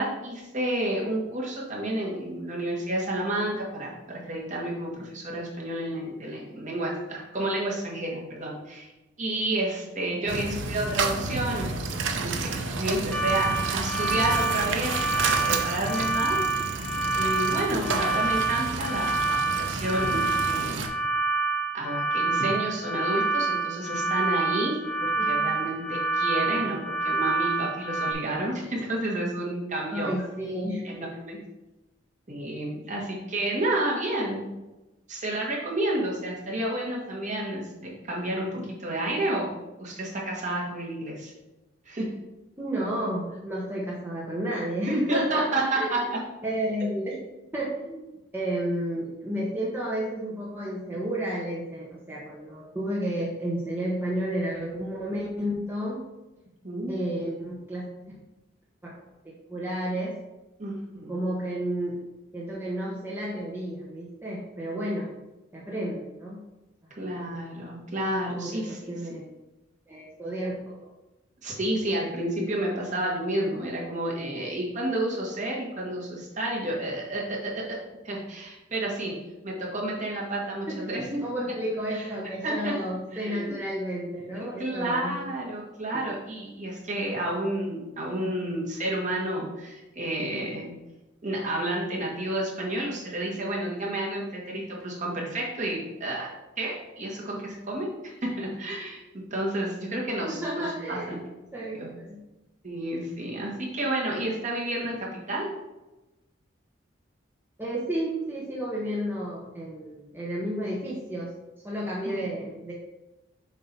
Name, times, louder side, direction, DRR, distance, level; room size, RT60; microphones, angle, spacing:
voice 1, 0.0-8.9 9.2-16.8 17.1-20.8 21.7-30.1 30.8-31.4 32.3-34.5 35.1-39.5 39.8-41.3 41.8-42.1 44.8-46.2 56.6-56.9 60.6-61.2 67.0-69.2 71.4-77.8 78.0-79.2 79.4-81.2 81.9-82.1 82.4-82.8 83.1-83.6 84.3-90.7 91.2-96.3 96.6-101.2 101.7-101.9 102.6-105.5 112.0-112.3, right 1 dB, 40° right, -3 dB, 1.7 m, -30 dB
voice 2, 10.2-10.6 25.2-25.5 26.5-26.7 29.9-30.8 42.6-45.9 46.4-47.2 47.5-56.0 56.9-57.9 58.8-58.9 59.2-60.2 61.1-62.0 62.3-65.1 65.5-66.4 67.0-67.3 68.3-69.3 69.9-70.8 80.7-85.1 85.9-86.1 100.3-101.2 101.5-102.2 107.6-111.3 111.6-112.7, right 1 dB, 10° right, -6 dB, 1.0 m, -32 dB
sound 1, 10.3-20.9, right 4 dB, 70° right, 0.7 m, -31 dB
sound 2, 13.1-28.1, right 3 dB, 5° left, 1.2 m, -27 dB
7.3 x 2.9 x 5.4 m, 1.0 s
head